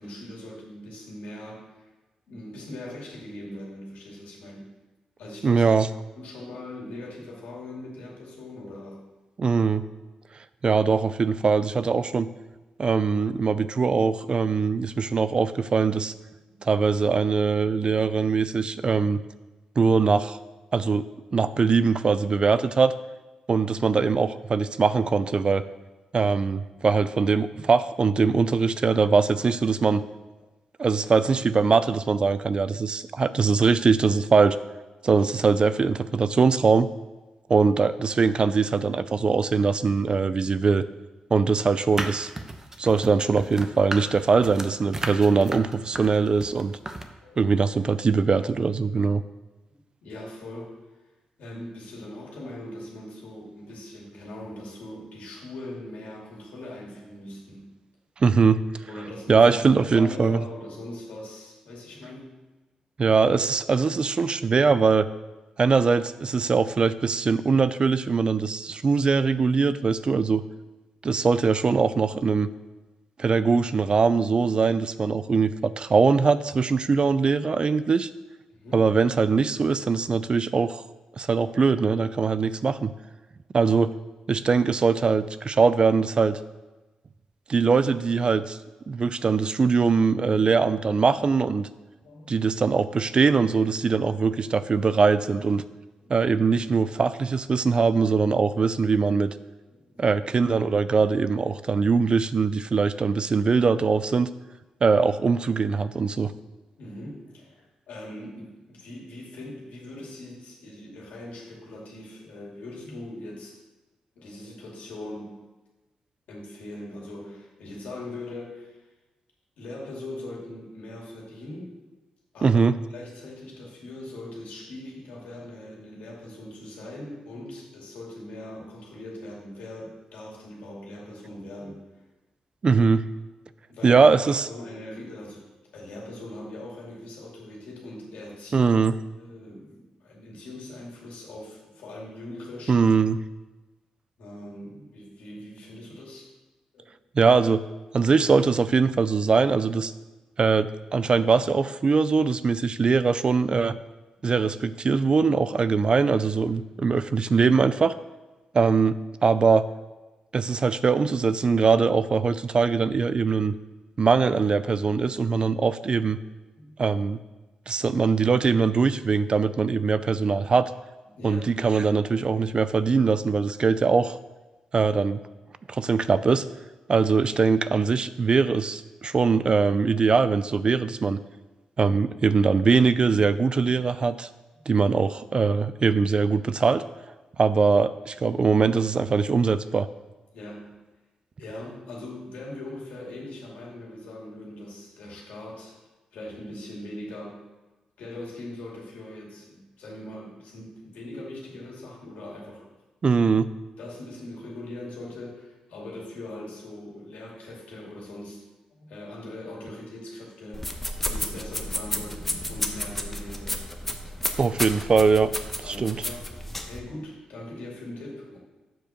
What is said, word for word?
'nem Schüler sollte 'n bisschen mehr 'n bisschen mehr Rechte gegeben werden, wenn du verstehst, was ich meine. Also, ich weiß Ja. nicht, hast du schon mal negative Erfahrungen mit Lehrpersonen oder Mhm. Ja, doch, auf jeden Fall. Also, ich hatte auch schon, ähm, im Abitur auch ähm, ist mir schon auch aufgefallen, dass teilweise eine Lehrerin mäßig, ähm, nur nach also, nach Belieben quasi bewertet hat und dass man da eben auch einfach nichts machen konnte, weil ähm, weil halt von dem Fach und dem Unterricht her, da war's jetzt nicht so, dass man also, es war jetzt nicht wie bei Mathe, dass man sagen kann: „Ja, das ist halt das ist richtig, das ist falsch“, sondern es ist halt sehr viel Interpretationsraum und da deswegen kann sie's halt dann einfach so aussehen lassen, äh, wie sie will. Und das halt schon das sollte dann schon auf jeden Fall nicht der Fall sein, dass 'ne Person dann unprofessionell ist und irgendwie nach Sympathie bewertet oder so, genau. Ja, voll. Ähm, bist du dann auch der Meinung, dass man so 'n bisschen keine Ahnung, dass so die Schulen mehr Kontrolle einführen müssten? Mhm. Oder dass man Ja, ich vielleicht finde auf jeden besser Fall aufwacht oder sonst was. Weißt du, wie ich meine? Ja, es ist also, es ist schon schwer, weil einerseits ist es ja auch vielleicht bisschen unnatürlich, wenn man dann das Schu sehr reguliert, weißt du? Also, das sollte ja schon auch noch in 'nem pädagogischen Rahmen so sein, dass man auch irgendwie Vertrauen hat zwischen Schüler und Lehrer eigentlich. Mhm. Aber wenn's halt nicht so ist, dann ist natürlich auch ist halt auch blöd, ne? Da kann man halt nix machen. Also, ich denke, es sollte halt geschaut werden, dass halt die Leute, die halt wirklich dann das Studium, äh, Lehramt dann machen und die das dann auch bestehen und so, dass die dann auch wirklich dafür bereit sind und, äh, eben nicht nur fachliches Wissen haben, sondern auch wissen, wie man mit, äh, Kindern oder grade eben auch dann Jugendlichen, die vielleicht da 'n bisschen wilder drauf sind, äh, auch umzugehen hat und so. Mhm. Ähm, wie wie find wie würdest du jetzt rein spekulativ äh, wie würdest du jetzt diese Situation empfehlen? Also, wenn ich jetzt sagen würde, Lehrpersonen sollten mehr verdienen, aber Mhm. gleichzeitig dafür sollte es schwieriger werden, äh, 'ne Lehrperson zu sein und es sollte mehr kontrolliert werden. Wer darf denn überhaupt Lehrperson werden? Mhm. Weil Ja, es ist Lehrpersonen eine ri also, Lehrpersonen haben ja auch eine gewisse Autorität und Erziehungs Mhm. äh, einen Erziehungseinfluss auf vor allem jüngere Schüler. Mhm. Ähm, wie wie wie findest du das? Ja, also, an sich sollte es auf jeden Fall so sein. Also, das äh, anscheinend war's ja auch früher so, dass mäßig Lehrer schon, äh, sehr respektiert wurden, auch allgemein, also, so im im öffentlichen Leben einfach. Ähm, aber es ist halt schwer umzusetzen, grade auch, weil heutzutage dann eher eben 'nen Mangel an Lehrpersonen ist und man dann oft eben ähm, dass man die Leute eben dann durchwinkt, damit man eben mehr Personal hat. Und Ja. die kann man dann natürlich auch nicht mehr verdienen lassen, weil das Geld ja auch, äh, dann trotzdem knapp ist. Also, ich denke, an sich wäre es schon, ähm, ideal, wenn's so wäre, dass man, ähm, eben dann wenige sehr gute Lehrer hat, die man auch, äh, eben sehr gut bezahlt. Aber ich glaube, im Moment ist es einfach nicht umsetzbar. Ja. Ja, also, wären wir ungefähr ähnlicher Meinung, wenn wir sagen würden, dass der Staat vielleicht 'n bisschen weniger Geld ausgeben sollte für jetzt, sagen wir mal, bisschen weniger wichtigere Sachen oder einfach Mhm. das 'n bisschen regulieren sollte, aber dafür halt so Lehrkräfte oder sonst, äh, andere Autoritätskräfte 'n bisschen besser bezahlen sollte und mehr regulieren sollte. Auf jeden Fall, ja, das Alles stimmt. klar. Hey, gut, danke dir für 'n Tipp.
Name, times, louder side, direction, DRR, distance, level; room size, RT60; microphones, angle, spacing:
voice 1, 0.0-1.9 2.3-4.7 5.2-5.7 6.2-9.0 16.5-16.7 47.2-47.5 49.7-51.0 51.4-57.7 58.9-59.5 59.9-62.3 78.5-78.9 92.0-92.5 96.0-96.1 99.7-100.1 106.8-113.5 114.1-115.4 116.3-118.9 119.6-121.7 122.3-122.6 122.9-131.8 133.7-134.1 134.5-138.7 139.2-142.9 144.2-146.3 146.7-146.9 154.2-154.3 166.6-166.9 171.2-171.5 177.3-177.6 190.3-190.7 191.4-195.7 196.1-197.4 198.0-202.7 203.8-208.4 208.8-210.7 211.1-213.7 215.6-216.3 216.6-218.4, left 1 dB, 85° left, -3 dB, 2.4 m, -41 dB
voice 2, 5.4-5.9 9.4-9.8 10.6-12.3 12.8-16.1 16.6-19.2 19.8-20.4 20.7-21.0 21.3-22.9 23.5-25.6 26.1-30.0 30.8-34.6 35.0-36.9 37.5-40.8 41.3-42.3 42.8-46.8 47.4-49.2 58.2-58.6 59.3-60.4 63.0-65.1 65.6-70.4 71.0-72.5 73.2-78.1 78.7-80.8 81.2-82.9 83.5-83.9 84.3-86.4 87.5-88.6 88.9-91.7 92.3-95.6 96.1-99.3 100.0-104.3 104.8-106.3 122.4-122.7 132.6-133.0 133.8-134.5 138.5-138.9 142.7-143.2 147.2-147.6 147.9-149.9 150.4-153.8 154.2-158.0 158.5-159.0 159.2-159.6 160.3-163.5 164.0-166.2 166.8-167.2 167.7-170.7 171.2-174.2 174.7-175.2 175.7-176.4 176.9-181.2 181.8-184.3 184.7-186.8 187.4-189.9 203.0-203.5 214.4-215.3 215.7-216.0, right 5 dB, 45° right, 14 dB, 0.4 m, -22 dB
sound 1, 41.9-47.0, right 2 dB, 20° right, 0.8 m, -34 dB
sound 2, 210.5-216.8, left 1 dB, 10° left, 1.0 m, -32 dB
7.7 x 4.6 x 6.5 m, 1.1 s
cardioid pair, 75°, 2 cm